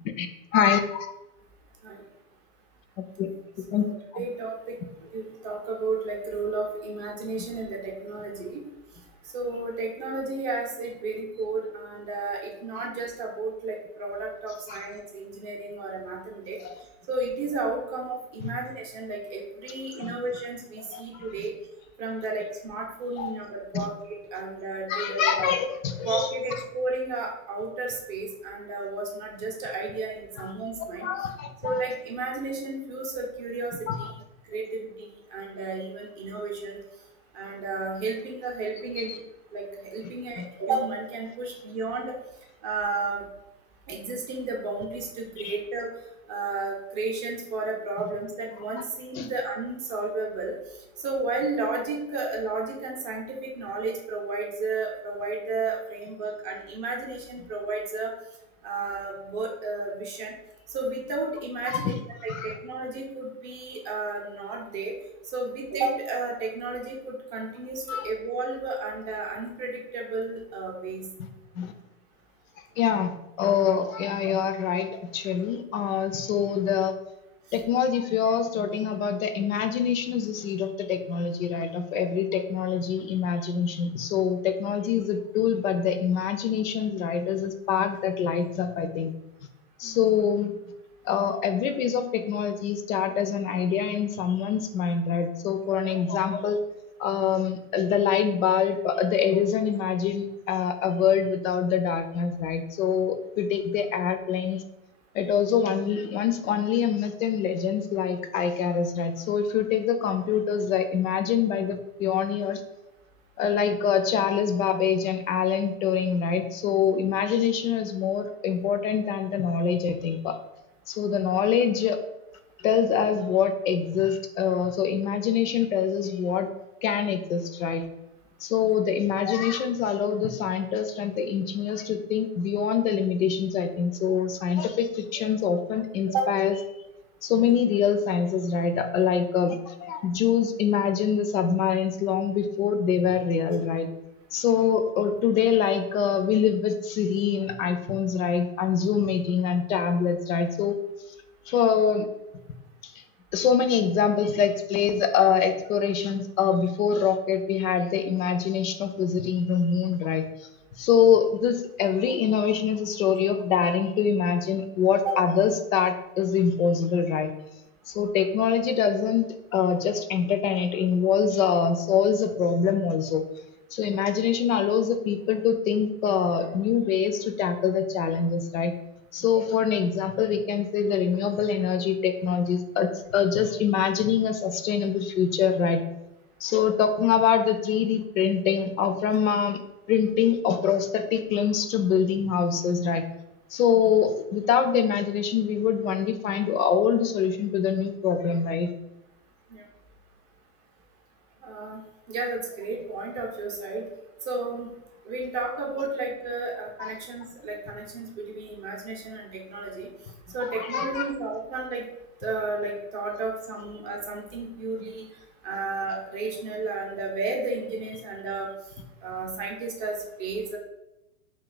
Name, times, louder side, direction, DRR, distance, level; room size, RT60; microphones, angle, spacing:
voice 1, 0.5-1.1 3.0-3.3 3.7-3.9 4.1-4.3 14.7-14.8 16.6-16.7 20.0-20.1 20.8-21.3 23.2-23.3 23.7-23.9 24.9-26.6 30.4-30.5 31.0-31.8 33.9-34.1 39.0-39.2 40.4-40.5 45.4-45.6 49.1-49.3 61.7-61.9 62.3-62.5 67.9-68.1 71.2-71.3 71.6-71.7 72.8-76.9 77.5-89.1 89.8-90.6 91.0-96.6 97.0-104.6 105.1-112.6 113.4-120.4 120.9-122.0 122.6-126.5 126.8-127.8 128.4-136.5 137.2-143.9 144.3-150.7 151.5-152.1 152.8-152.9 153.3-160.2 160.8-167.3 167.9-173.2 173.7-178.7 179.1-185.8 186.4-189.6 189.9-193.0 193.5-198.7 206.8-206.9 210.5-211.1, left 8 dB, 65° left, 9 dB, 0.5 m, -25 dB
voice 2, 3.7-4.7 5.1-8.6 9.3-16.6 17.1-21.5 22.0-23.9 24.3-25.5 26.0-31.1 31.6-34.1 34.5-36.8 37.3-39.2 39.5-42.1 42.6-43.2 43.9-45.9 46.3-50.5 51.0-58.1 58.6-60.3 60.7-62.0 62.2-64.9 65.3-71.0 73.8-73.9 89.8-90.0 136.1-136.3 165.0-165.1 199.5-199.6 201.4-201.8 202.1-203.8 204.3-204.7 205.0-209.9 210.3-211.8 212.2-215.0 215.4-218.5 219.0-220.6, right 3 dB, 30° right, -1 dB, 0.5 m, -32 dB
2.5 x 2.3 x 3.8 m, 0.90 s
hypercardioid pair, 145°, 43 cm